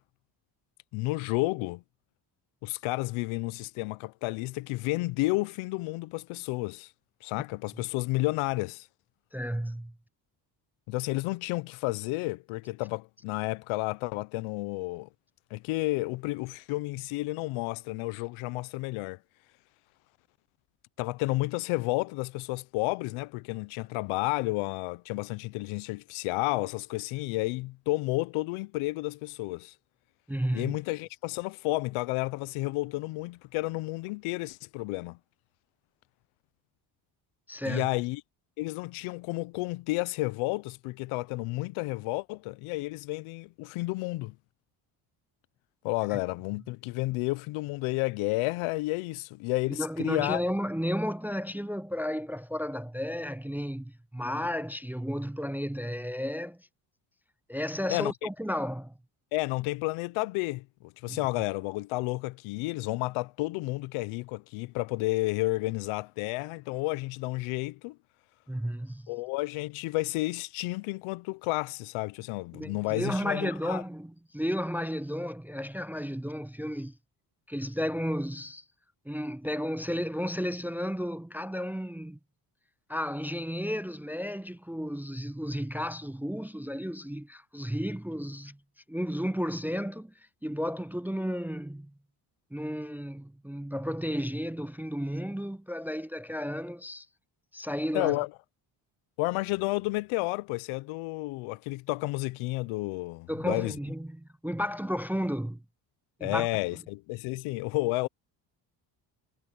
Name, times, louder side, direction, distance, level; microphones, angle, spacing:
voice 1, 0.9-1.8 2.6-6.9 7.2-8.9 10.9-15.1 15.5-19.2 21.0-29.7 30.5-35.2 37.7-38.2 38.6-44.4 45.8-50.4 57.9-58.1 59.3-68.0 69.1-73.8 97.9-98.3 99.2-103.7 106.2-108.1, left 21 dB, 85° left, 0.8 m, -31 dB
voice 2, 9.3-9.9 30.3-30.8 37.5-37.9 46.1-46.2 49.7-56.7 57.5-58.9 61.1-61.2 68.5-69.0 72.5-77.0 77.5-78.6 79.1-82.2 82.9-88.6 88.9-90.1 90.4-91.9 92.5-97.1 97.5-98.2 103.3-105.6 106.2-106.5, equal, 5° right, 0.4 m, -33 dB
cardioid pair, 85°, 48 cm